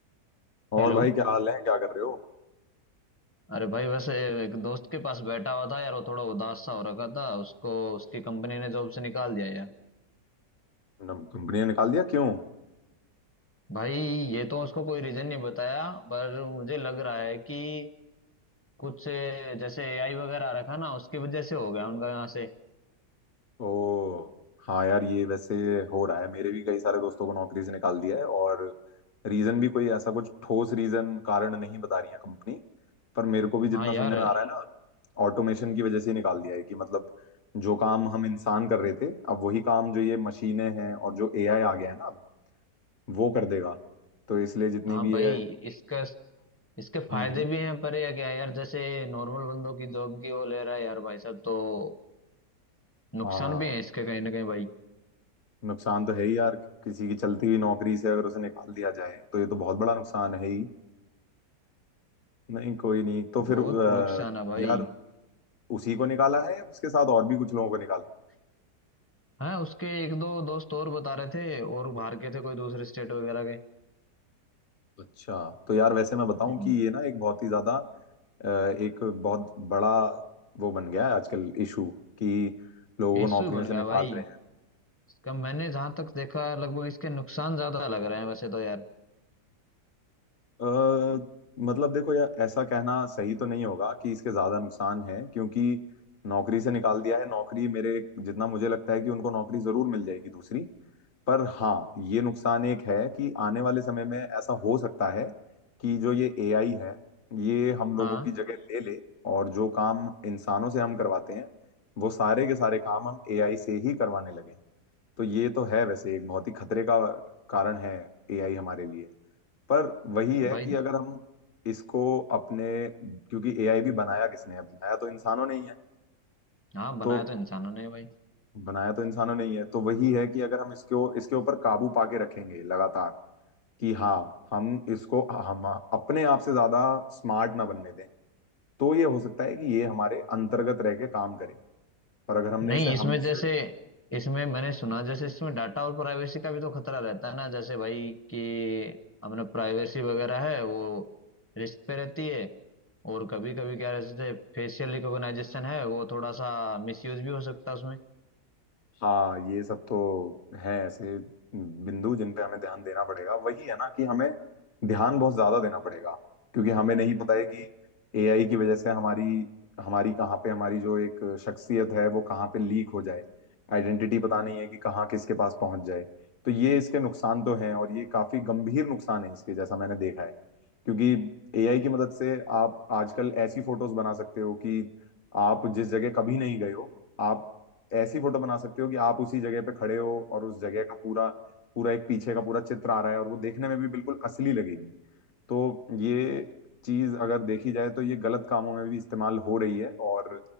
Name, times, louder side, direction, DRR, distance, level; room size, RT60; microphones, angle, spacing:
voice 1, 0.7-2.2 11.0-12.4 23.6-24.3 24.6-28.7 29.2-32.6 33.2-34.6 35.2-37.0 37.5-42.1 43.1-43.8 44.3-45.4 47.1-47.5 53.2-53.7 55.6-56.6 56.9-60.7 62.5-64.3 64.5-64.9 65.7-68.0 75.2-77.8 78.4-80.2 80.5-81.9 82.2-82.5 83.0-84.3 90.6-91.2 91.6-95.8 96.2-100.7 101.3-105.3 105.8-107.0 107.3-111.5 112.0-114.5 115.2-117.2 117.5-119.1 119.7-121.2 121.6-125.7 127.0-127.2 128.5-133.1 133.8-138.1 138.8-141.5 142.3-143.2 159.0-161.2 161.5-164.3 164.8-166.2 166.5-167.7 168.1-169.5 169.8-173.2 173.7-176.0 176.4-180.3 180.9-184.9 185.3-186.9 187.2-187.4 187.9-191.3 191.8-194.9 195.5-196.5 196.8-200.4, left 5 dB, 45° left, 4 dB, 0.7 m, -28 dB
voice 2, 3.5-9.7 13.7-17.9 18.8-22.5 33.7-34.3 44.9-46.1 46.8-51.9 53.1-54.7 63.5-64.9 69.4-73.6 76.6-76.7 83.1-84.2 85.2-88.8 108.0-108.3 120.4-120.7 126.7-128.1 142.6-143.7 144.1-149.0 149.2-151.1 151.6-152.5 153.0-158.0, left 2 dB, 10° left, 10 dB, 0.8 m, -32 dB
29.5 x 18.5 x 5.8 m, 1.0 s
omnidirectional pair, 1.8 m